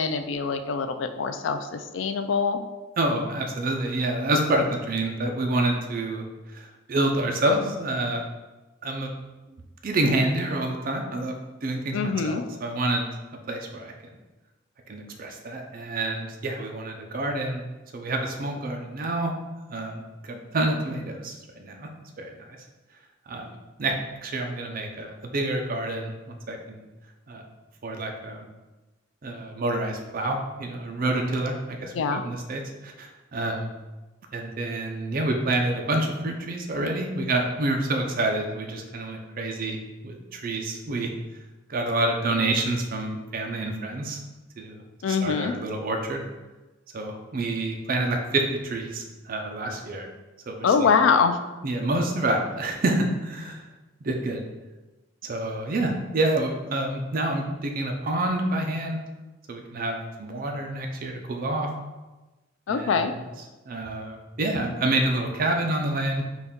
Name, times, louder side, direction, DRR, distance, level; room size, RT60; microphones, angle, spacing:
voice 1, 0.0-2.6 11.9-12.4 31.9-32.2 45.0-45.5 50.6-51.4 62.7-63.1, left 5 dB, 75° left, 8 dB, 0.3 m, -24 dB
voice 2, 3.0-6.3 6.5-8.2 8.8-9.1 9.8-13.0 13.5-13.9 14.9-17.6 17.9-19.3 19.7-21.9 22.2-22.5 23.3-23.9 24.2-26.8 27.3-27.4 27.8-28.5 29.2-33.7 34.3-41.1 41.7-44.2 44.6-44.8 45.1-46.2 46.9-50.1 50.5-50.7 51.6-53.7 54.0-54.4 55.2-59.0 59.5-61.7 62.7-62.9 63.7-66.3, right 2 dB, 50° right, 3 dB, 0.5 m, -28 dB
4.0 x 2.3 x 3.5 m, 1.1 s
head